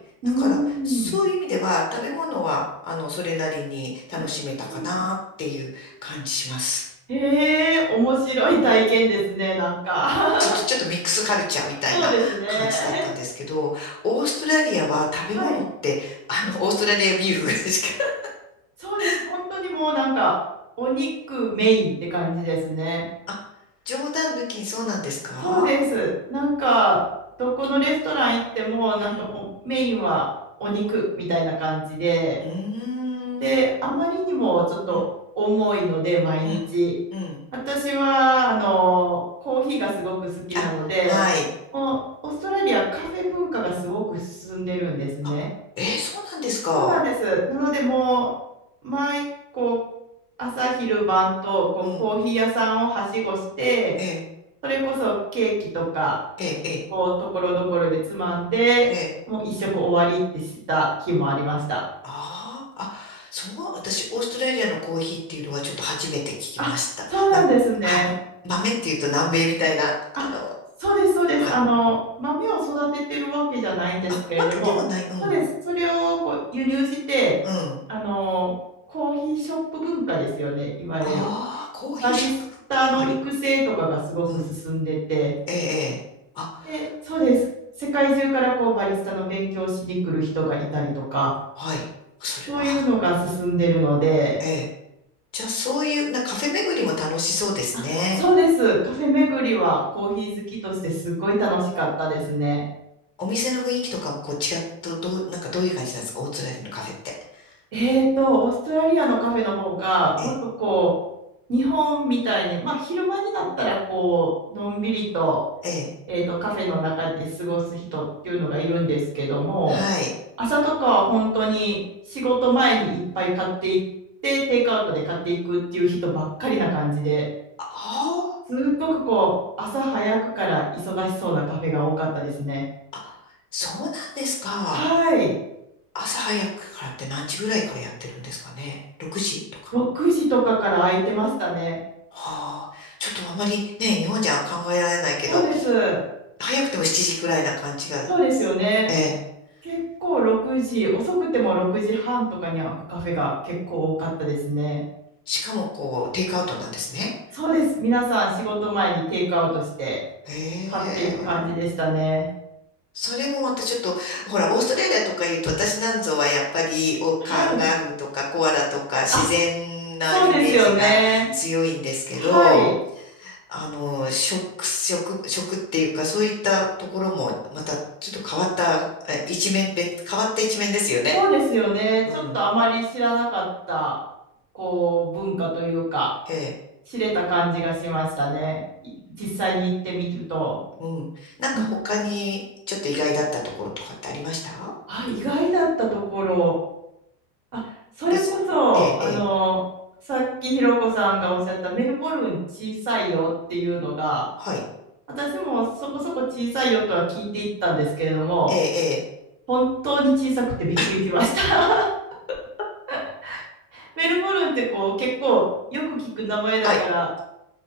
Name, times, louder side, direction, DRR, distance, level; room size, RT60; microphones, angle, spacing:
voice 1, 0.2-1.1 4.7-4.9 7.1-10.6 11.9-13.1 15.3-15.6 18.8-20.4 20.8-23.0 25.4-27.0 27.4-30.3 30.6-32.4 33.4-35.0 35.4-36.9 37.5-41.2 41.7-45.5 46.7-48.3 48.8-49.2 49.5-49.8 50.4-53.9 54.6-56.1 56.9-58.9 59.3-61.8 66.6-66.7 67.1-68.1 70.2-70.3 70.8-74.7 75.2-77.4 77.9-78.5 78.9-81.2 81.9-82.3 82.7-85.3 86.6-87.5 87.8-91.3 92.5-94.4 97.7-97.8 98.2-102.6 107.7-110.9 111.5-115.4 116.1-119.8 120.4-121.8 122.1-123.8 124.2-127.2 128.5-132.6 134.7-135.3 139.7-141.8 145.3-146.0 148.1-148.9 149.6-154.8 157.4-160.0 160.7-162.3 167.2-167.7 169.1-169.2 170.1-171.3 172.1-172.7 181.1-183.9 184.5-186.1 186.9-188.9 189.2-190.5 191.5-191.9 194.9-196.6 197.5-197.6 198.0-199.6 200.1-204.2 205.2-208.5 209.5-211.9 212.9-213.4 213.7-215.4 215.7-217.2, right 2 dB, 60° right, -4 dB, 1.3 m, -22 dB
voice 2, 0.9-6.8 10.4-18.1 19.0-19.2 23.3-23.4 23.9-25.7 29.0-29.3 32.4-33.6 34.9-35.0 36.4-36.7 37.1-37.4 40.5-40.6 41.0-41.4 45.8-47.0 51.8-52.0 54.0-54.2 56.4-56.8 58.9-59.1 62.0-67.4 67.8-68.0 68.4-69.9 70.2-70.5 71.4-71.5 74.1-74.2 74.6-75.3 77.4-77.8 81.0-82.3 82.9-83.1 84.2-84.5 85.5-86.0 86.4-86.9 91.6-91.9 92.2-92.8 94.4-94.7 95.3-98.2 103.2-106.9 110.2-110.3 115.6-115.9 119.7-120.1 127.7-128.4 133.0-133.1 133.5-134.9 135.9-138.8 139.1-139.7 142.1-145.7 146.4-148.1 148.9-149.2 155.3-157.1 160.3-161.5 162.9-172.7 173.2-177.8 178.0-181.1 182.1-182.4 186.3-186.5 190.8-192.4 192.7-193.2 193.5-194.7 198.1-198.3 198.7-199.2 204.4-204.6 208.5-209.0 210.8-210.9 216.6-216.8, left 3 dB, 10° left, 0 dB, 0.4 m, -26 dB
2.5 x 2.1 x 2.7 m, 0.81 s
supercardioid pair, 120°, 48 cm